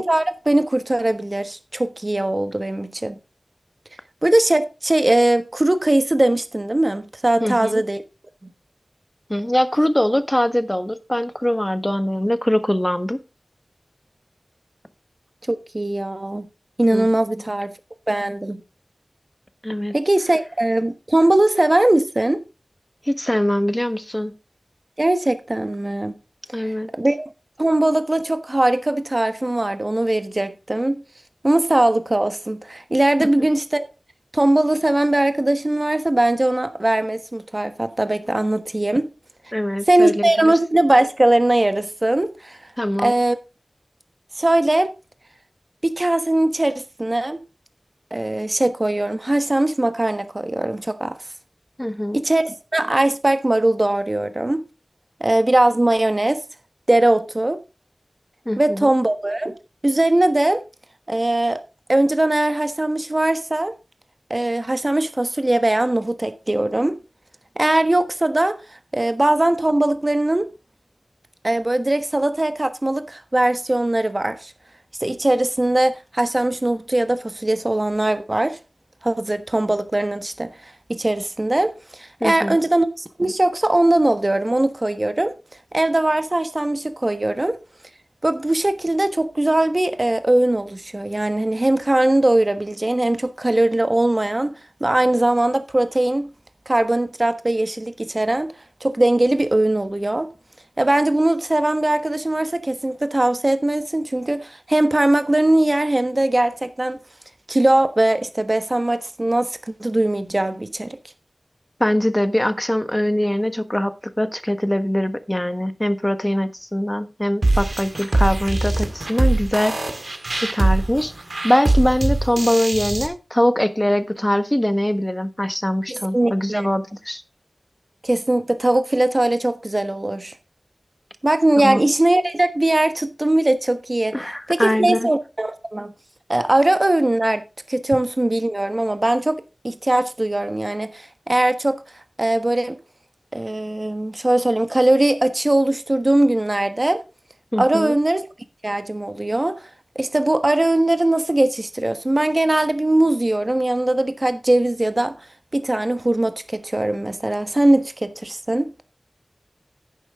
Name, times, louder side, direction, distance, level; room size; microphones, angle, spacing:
voice 1, 0.0-3.2 4.2-8.0 15.5-16.5 16.8-17.7 18.1-18.6 19.9-22.4 25.0-26.1 26.6-27.3 27.6-31.0 31.4-33.9 34.3-39.1 39.9-42.6 43.0-43.4 44.4-44.9 45.8-46.7 47.0-47.4 48.1-51.2 52.1-54.6 55.2-56.4 56.9-57.6 58.6-59.6 59.8-60.6 61.1-61.6 61.9-63.7 64.3-67.0 67.6-68.6 68.9-70.5 71.4-74.5 75.0-78.6 79.0-80.5 80.9-81.7 82.0-85.3 85.7-87.6 88.2-94.5 94.8-96.3 96.7-98.5 98.8-100.3 100.8-107.0 107.5-111.0 125.9-126.7 128.0-130.3 131.2-134.1 134.5-135.9 136.3-137.4 137.7-141.8 142.2-142.8 143.3-147.0 147.6-148.2 148.6-149.6 149.9-155.1 155.5-158.7, right 1 dB, 45° right, 1.2 m, -20 dB
voice 2, 7.4-7.8 9.3-13.2 16.9-17.1 19.6-19.9 23.0-24.3 26.5-26.9 33.2-33.3 39.5-40.5 42.8-43.1 51.8-52.2 58.4-58.9 82.2-82.6 111.8-119.7 120.4-121.1 121.4-127.2 131.6-131.8 134.1-135.1 147.5-147.9, left 1 dB, 20° left, 1.3 m, -22 dB
sound 1, 117.4-123.1, right 2 dB, 75° right, 1.8 m, -22 dB
11.0 x 9.0 x 3.6 m
wide cardioid pair, 40°, 0 cm